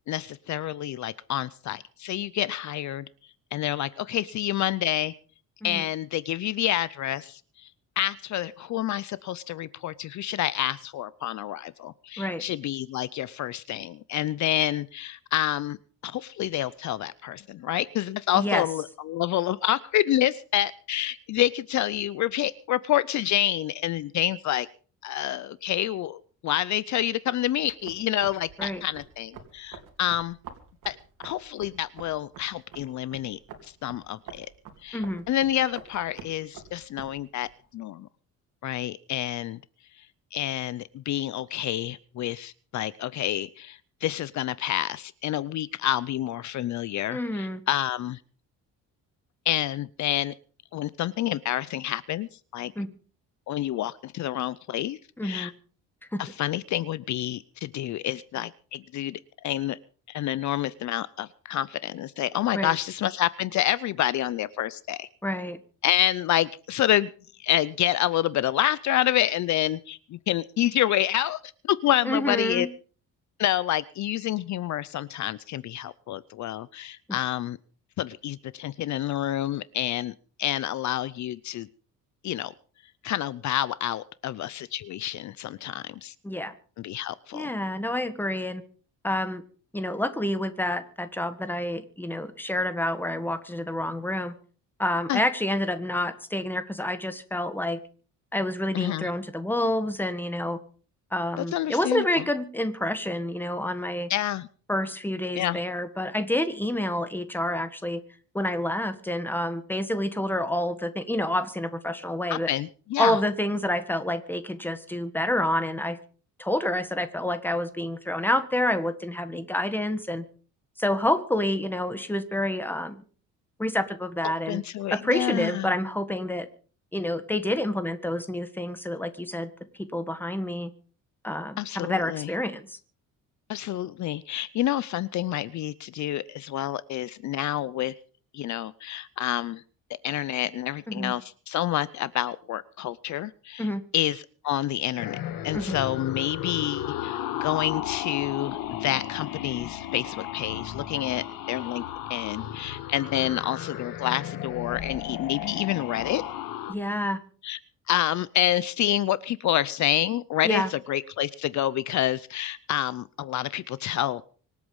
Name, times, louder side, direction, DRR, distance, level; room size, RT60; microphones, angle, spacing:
voice 1, 0.1-3.0 3.5-5.1 5.6-7.7 8.0-15.8 16.0-24.7 25.0-30.4 30.9-34.5 34.8-37.5 37.7-38.1 38.6-39.6 40.0-40.1 40.3-48.2 49.5-50.3 50.7-52.7 53.5-55.5 56.2-59.8 60.1-65.1 65.8-67.1 67.4-72.7 73.4-77.6 78.0-80.1 80.4-81.7 82.2-82.5 83.0-86.1 86.8-87.5 95.1-95.2 98.7-99.1 101.4-102.2 104.1-104.5 105.4-105.6 112.3-113.2 124.2-125.7 131.6-132.3 133.5-137.9 138.3-139.6 140.0-143.7 143.9-145.2 145.4-151.8 152.1-156.2 157.4-157.6 157.9-164.2, left 13 dB, 55° left, 18 dB, 0.6 m, -28 dB
footsteps jog flat sneaker, 27.7-37.5, right 7 dB, 65° right, 3.2 m, -47 dB
voice 2, 34.9-35.2 47.1-47.6 52.7-52.9 55.2-55.5 56.1-56.2 62.5-62.7 65.2-65.6 72.0-72.7 86.2-86.5 87.3-88.6 89.0-89.4 89.7-94.3 94.8-97.8 98.3-100.6 101.1-104.1 104.7-108.0 108.3-112.5 113.0-116.0 116.4-120.2 120.8-123.0 123.6-124.6 124.9-126.5 126.9-129.5 129.9-130.7 131.2-132.8 140.9-141.1 143.6-143.8 145.5-145.8 156.7-157.2 160.4-160.7, left 1 dB, 5° left, 10 dB, 1.7 m, -28 dB
FM Waves, 145.0-156.7, left 12 dB, 80° left, 1.4 m, -34 dB
25.0 x 8.4 x 5.4 m, 0.41 s
cardioid pair, 130°, 34 cm